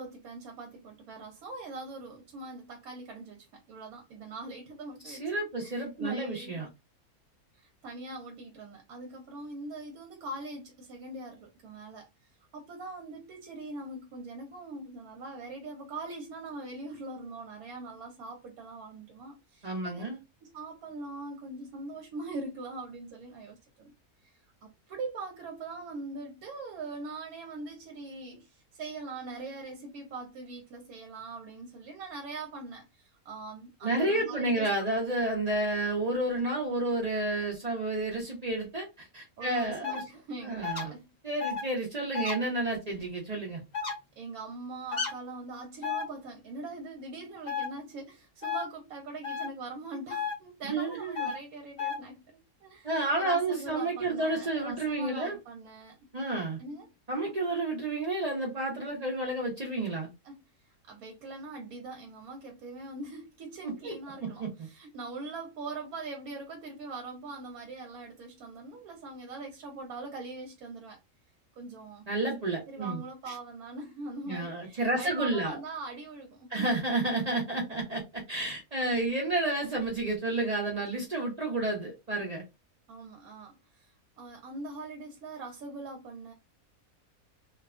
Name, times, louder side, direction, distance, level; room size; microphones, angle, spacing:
voice 1, 0.0-6.6 7.5-12.1 12.5-20.0 20.4-23.9 24.6-34.7 39.4-41.1 44.2-56.0 56.6-56.9 60.2-60.4 60.8-71.0 71.6-72.1 72.7-76.7 82.9-86.3, right 3 dB, 80° right, 1.1 m, -42 dB
voice 2, 5.0-6.7 19.6-20.2 33.8-40.0 40.4-41.0 41.2-43.6 50.6-51.3 52.8-55.4 56.1-56.6 57.1-60.1 63.6-63.9 64.2-64.5 72.1-73.0 74.3-75.6 76.5-82.4, right 2 dB, 50° right, 0.5 m, -31 dB
sound 1, 39.8-40.0 40.6-40.8 41.4-41.6 42.1-42.4 43.7-43.9 44.9-45.1 45.8-46.0 47.5-47.7 48.4-48.6 49.2-49.5 50.1-50.3 51.2-51.3 51.8-51.9, left 6 dB, 40° left, 0.7 m, -32 dB
2.5 x 2.2 x 2.3 m
omnidirectional pair, 1.5 m